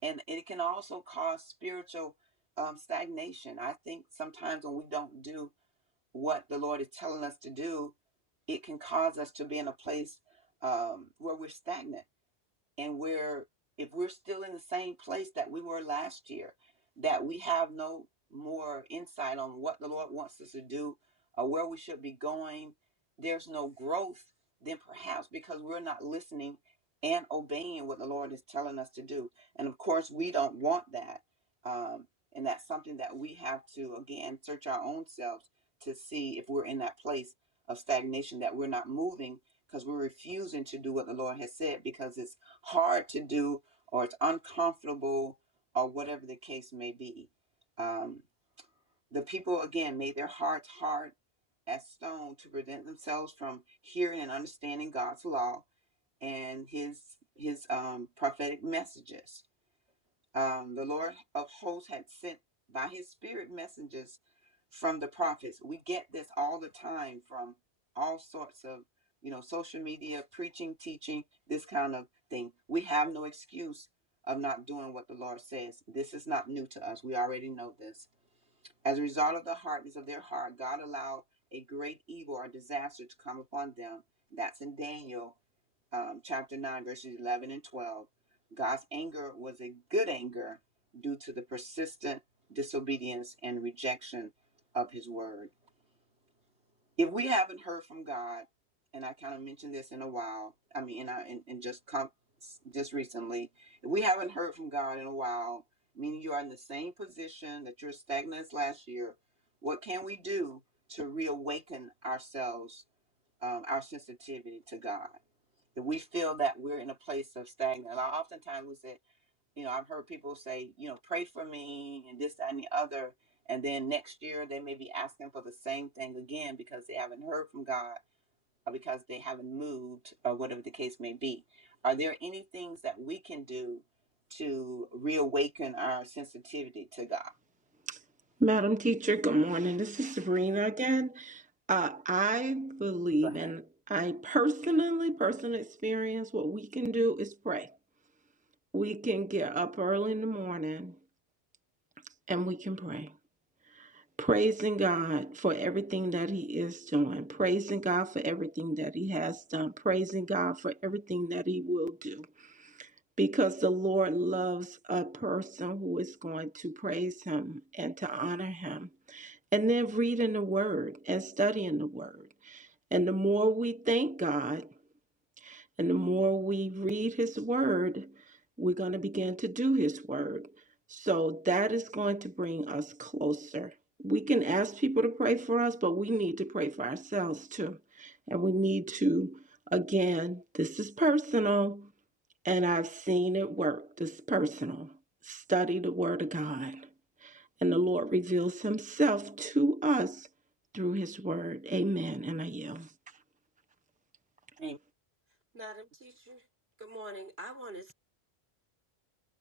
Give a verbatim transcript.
And it can also cause spiritual um, stagnation. I think sometimes when we don't do what the Lord is telling us to do, it can cause us to be in a place um, where we're stagnant. And we're, if we're still in the same place that we were last year, that we have no more insight on what the Lord wants us to do or where we should be going, there's no growth, then perhaps because we're not listening and obeying what the Lord is telling us to do. And of course, we don't want that. Um, and that's something that we have to, again, search our own selves to see if we're in that place of stagnation, that we're not moving because we're refusing to do what the Lord has said because it's hard to do or it's uncomfortable or whatever the case may be. Um, the people, again, made their hearts hard as stone to prevent themselves from hearing and understanding God's law and his his um, prophetic messages. Um, the Lord of hosts had sent by his spirit messengers from the prophets. We get this all the time from all sorts of, you know, social media, preaching, teaching, this kind of thing. We have no excuse of not doing what the Lord says. This is not new to us. We already know this. As a result of the hardness of their heart, God allowed a great evil or disaster to come upon them. That's in Daniel um, chapter nine, verses eleven and twelve. God's anger was a good anger due to the persistent disobedience and rejection of his word. If we haven't heard from God, and I kind of mentioned this in a while, I mean, in, our, in, in just come, just recently, if we haven't heard from God in a while, meaning you are in the same position that you're stagnant as last year, what can we do to reawaken ourselves, um, our sensitivity to God? If we feel that we're in a place of stagnant, oftentimes we say, you know, I've heard people say, you know, pray for me and this, that, and the other. And then next year they may be asking for the same thing again because they haven't heard from God or because they haven't moved or whatever the case may be. Are there any things that we can do to reawaken our sensitivity to God? Madam Teacher, good morning. This is Sabrina again. Uh, I believe, and I personally, personal experience, what we can do is pray. We can get up early in the morning and we can pray. Praising God for everything that he is doing. Praising God for everything that he has done. Praising God for everything that he will do. Because the Lord loves a person who is going to praise him and to honor him. And then reading the word and studying the word. And the more we thank God and the more we read his word, we're going to begin to do his word. So that is going to bring us closer. We can ask people to pray for us, but we need to pray for ourselves too. And we need to, again, this is personal, and I've seen it work. This is personal. Study the word of God. And the Lord reveals himself to us through his word. Amen. And I yield. Amen. Madam Teacher, good morning. I want to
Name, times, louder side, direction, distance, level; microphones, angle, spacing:
voice 1, 0.0-2.1 2.6-5.5 6.1-7.9 8.5-10.2 10.6-12.0 12.8-13.5 13.8-16.5 17.0-18.1 18.3-20.9 21.4-22.7 23.2-24.2 24.6-26.6 27.0-31.2 31.6-32.1 32.3-35.4 35.8-37.3 37.7-39.4 39.7-43.6 43.9-45.4 45.7-47.3 47.8-48.2 49.1-51.1 51.7-55.6 56.2-57.0 57.4-59.4 60.3-62.4 62.7-64.2 64.7-67.5 68.0-68.8 69.2-71.2 71.5-73.9 74.3-78.0 78.8-81.2 81.5-84.0 84.3-85.3 85.9-88.1 88.5-90.6 90.9-92.2 92.5-94.3 94.7-95.5 97.0-98.5 98.9-102.1 102.4-105.6 106.0-109.1 109.6-110.6 110.9-112.8 113.4-115.1 115.8-119.0 119.6-123.1 123.5-128.0 128.7-133.8 134.3-137.3 143.2-143.5 204.6-204.8, right 2 dB, 80° right, 5.3 m, -36 dB
voice 2, 138.4-141.4 141.7-143.6 143.9-147.8 148.7-151.0 152.3-153.1 153.7-162.9 163.2-174.7 175.4-178.1 178.6-180.5 180.9-183.7 184.0-189.4 189.7-191.9 192.4-194.9 195.2-196.9 197.2-200.3 200.7-202.9, right 2 dB, 5° right, 1.1 m, -30 dB
voice 3, 205.5-206.5 206.8-207.9, right 1 dB, 65° right, 4.6 m, -44 dB
omnidirectional pair, 1.1 m